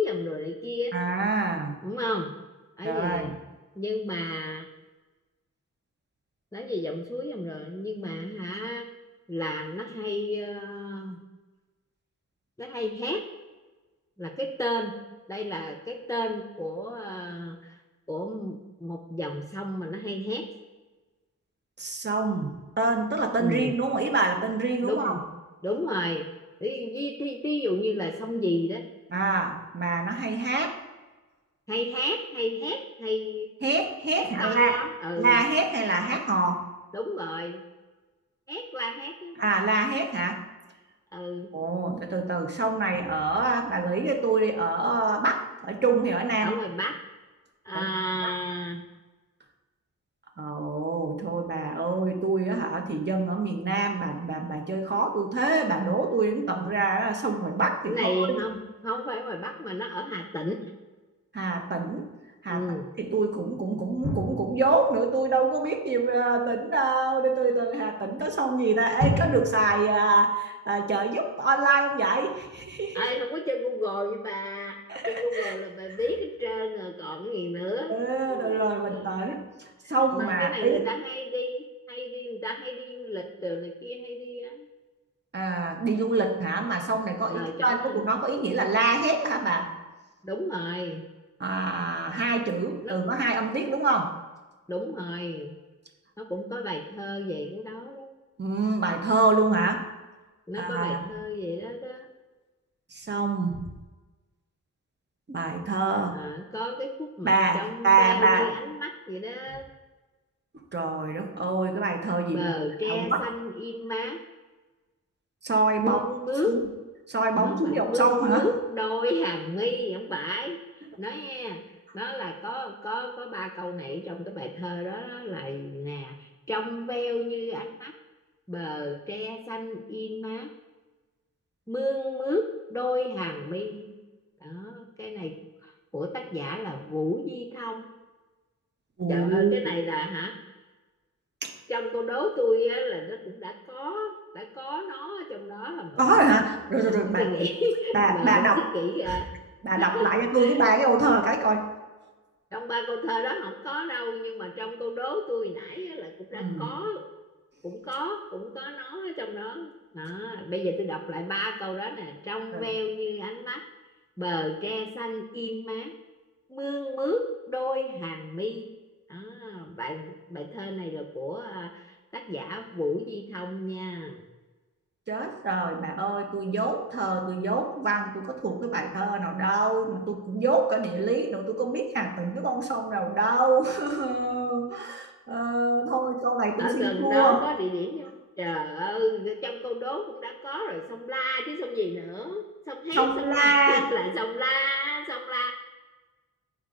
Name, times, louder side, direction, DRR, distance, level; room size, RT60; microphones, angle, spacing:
voice 1, 0.0-0.9 1.8-2.3 2.8-3.3 3.8-4.7 6.5-8.9 9.3-11.2 12.6-13.2 14.2-14.9 15.3-17.7 18.1-20.4 23.4-23.7 24.8-25.2 25.6-26.2 26.6-28.8 31.7-33.5 34.1-35.4 36.9-37.6 38.5-39.4 41.1-41.5 46.4-46.9 47.6-48.8 57.9-60.6 62.5-62.9 72.9-74.7 75.0-78.0 78.3-79.2 79.8-84.6 87.3-88.1 90.2-91.1 92.8-92.9 94.7-95.6 96.2-98.1 100.5-102.1 106.1-109.7 112.3-114.2 115.8-116.5 117.4-121.6 121.9-127.9 128.5-130.5 131.7-132.4 132.7-133.9 134.4-135.3 135.6-137.9 139.1-140.3 141.7-146.2 146.9-149.3 149.8-150.1 150.3-150.6 152.5-157.0 157.6-163.6 164.2-165.9 166.5-168.7 169.1-174.2 186.6-195.5, left 1 dB, 10° left, 1 dB, 0.5 m, -32 dB
voice 2, 0.9-1.7 2.8-3.3 21.8-22.5 22.8-25.2 29.1-30.7 33.6-34.8 35.2-36.6 39.4-40.4 41.5-46.5 47.7-47.9 48.2-48.3 50.4-58.4 61.3-62.1 62.4-62.6 63.0-73.1 74.9-75.5 77.9-79.4 79.9-80.9 85.3-89.7 91.4-94.1 98.4-99.8 100.6-101.0 102.9-103.6 105.3-106.2 107.2-107.6 107.8-108.5 110.7-112.5 112.8-113.2 115.4-116.0 116.4-116.6 117.1-118.4 139.0-139.6 141.4-141.5 146.0-147.3 147.9-148.6 149.1-149.2 149.6-151.6 156.3-156.7 162.5-162.7 175.1-187.4 192.9-193.8, right 3 dB, 35° right, 4 dB, 0.8 m, -25 dB
sound 1, 64.0-65.7 69.0-69.6, left 1 dB, 75° right, 1.8 m, -30 dB
11.0 x 4.6 x 2.5 m, 1.2 s
wide cardioid pair, 145°, 31 cm